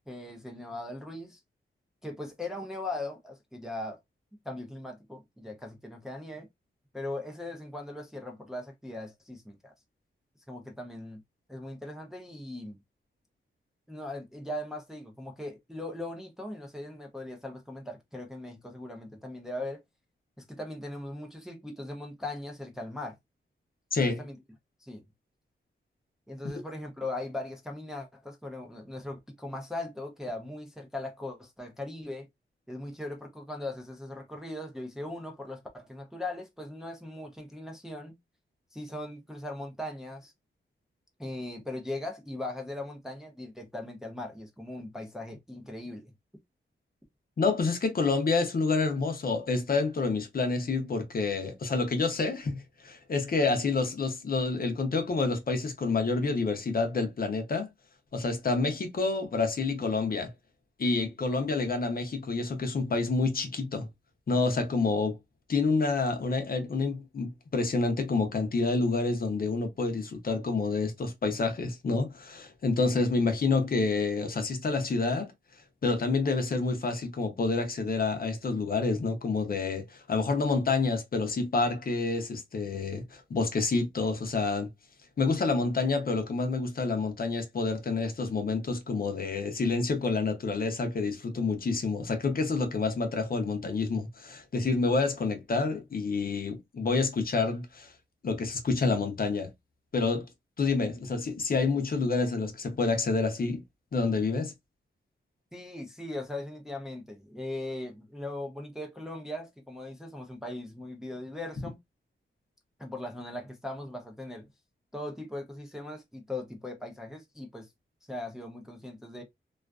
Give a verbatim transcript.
que es el Nevado del Ruiz, que pues era un nevado, así que ya cambio climático y ya casi que no queda nieve, pero ese de vez en cuando lo cierran por las actividades sísmicas. Es como que también es muy interesante y no, eh, ya además te digo, como que lo, lo bonito, y no sé, me podrías tal vez comentar, creo que en México seguramente también debe haber, es que también tenemos muchos circuitos de montaña cerca al mar. Ustedes Sí. también, sí. Entonces, por ejemplo, hay varias caminatas con un- nuestro pico más alto, queda muy cerca a la costa Caribe. Es muy chévere porque cuando haces esos recorridos, yo hice uno por los parques naturales, pues no es mucha inclinación, sí son cruzar montañas, eh, pero llegas y bajas de la montaña directamente al mar y es como un paisaje increíble. No, pues es que Colombia es un lugar hermoso. Está dentro de mis planes ir porque, o sea, lo que yo sé es que así los, los, los- el conteo como de los países con mayor biodiversidad del planeta, o sea, está México, Brasil y Colombia. Y Colombia le gana a México y eso que es un país muy chiquito, ¿no? O sea, como tiene una, una, eh, una impresionante como cantidad de lugares donde uno puede disfrutar como de estos paisajes, ¿no? Entonces me imagino que, o sea, sí está la ciudad. Pero también debe ser muy fácil como poder acceder a, a estos lugares, ¿no? Como de, a lo mejor no montañas, pero sí parques, este, bosquecitos, o sea, me gusta la montaña, pero lo que más me gusta de la montaña es poder tener estos momentos como de silencio con la naturaleza que disfruto muchísimo. O sea, creo que eso es lo que más me atrajo del montañismo. Decir, me voy a desconectar y voy a escuchar lo que se escucha en la montaña. Pero tú dime, o sea, si, si hay muchos lugares en los que se puede acceder así, ¿de donde vives? Sí, sí, o sea, definitivamente. Eh, lo bonito de Colombia es que, como dices, somos un país muy biodiverso. Por la zona en la que estamos vas a tener todo tipo de ecosistemas y todo tipo de paisajes y pues se ha sido muy conscientes de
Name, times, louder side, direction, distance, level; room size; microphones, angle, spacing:
voice 1, 0.1-1.4 2.0-4.0 4.4-6.5 6.9-9.7 10.5-11.2 11.5-12.8 13.9-19.8 20.4-23.2 24.2-24.4 24.8-25.0 26.3-32.3 32.7-38.1 38.7-40.3 41.2-46.1 105.5-111.8 112.8-114.5 114.9-117.7 118.1-119.2, left 1 dB, ahead, 0.5 m, -39 dB
voice 2, 23.9-24.2 47.4-57.7 58.1-60.3 60.8-63.9 64.3-65.2 65.5-75.3 75.8-84.7 85.2-97.9 98.2-99.5 99.9-100.3 100.6-103.6 103.9-104.5, left 3 dB, 45° left, 0.6 m, -28 dB
2.4 x 2.3 x 2.2 m
wide cardioid pair, 125°, 21 cm